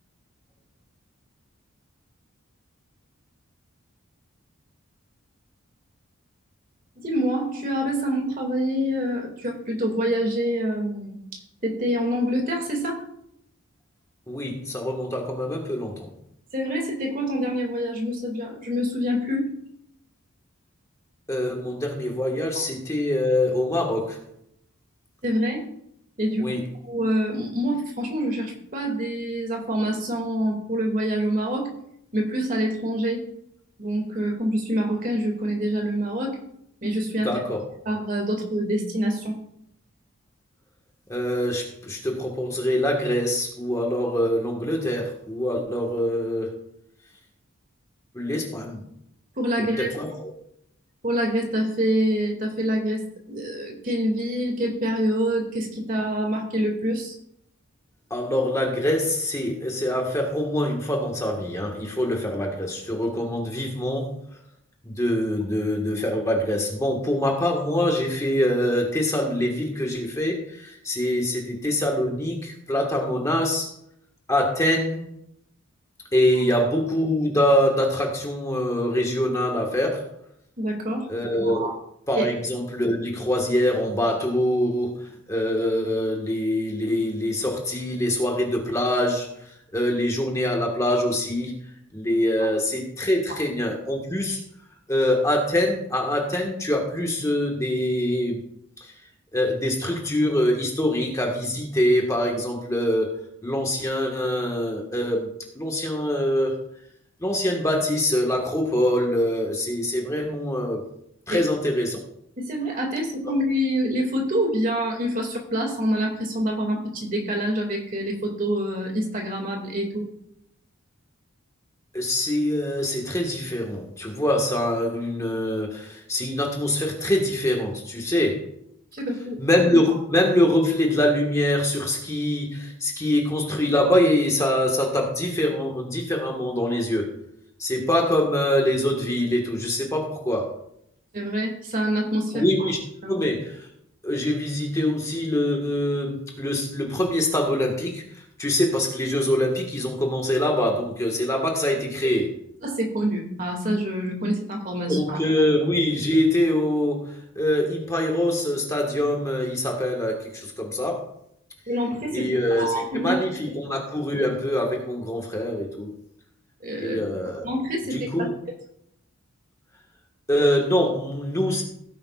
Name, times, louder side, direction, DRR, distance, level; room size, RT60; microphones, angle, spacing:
voice 1, 7.0-13.0 16.5-19.5 25.2-25.6 26.2-26.6 26.8-31.7 32.1-33.2 33.8-36.4 36.8-37.4 37.9-39.4 49.4-49.9 51.0-57.1 80.6-81.1 81.4-81.7 82.2-82.3 92.4-92.5 111.3-111.4 112.4-120.1 128.9-129.4 141.1-142.7 143.0-143.2 152.6-155.2 161.7-162.3 162.5-163.2 163.5-163.6 166.6-167.0 167.4-168.3, equal, 40° right, 2 dB, 2.2 m, -26 dB
voice 2, 14.3-16.1 21.3-24.2 26.4-26.6 37.2-37.6 41.1-46.5 48.1-48.8 49.8-50.3 58.1-64.1 64.8-73.7 74.3-75.1 76.1-80.1 81.1-81.7 82.1-89.3 89.7-91.5 91.9-94.4 94.9-98.4 98.8-98.9 99.3-103.1 103.4-105.3 105.5-106.6 107.2-110.8 111.3-112.0 113.3-113.4 121.9-128.5 129.4-137.1 137.6-140.5 142.3-142.8 143.1-143.6 144.0-148.0 148.4-152.3 154.9-161.1 162.1-165.9 166.8-167.5 167.9-168.3 170.3-171.6, left 1 dB, 15° left, 0 dB, 1.5 m, -24 dB
16.5 x 9.9 x 2.4 m, 0.73 s
head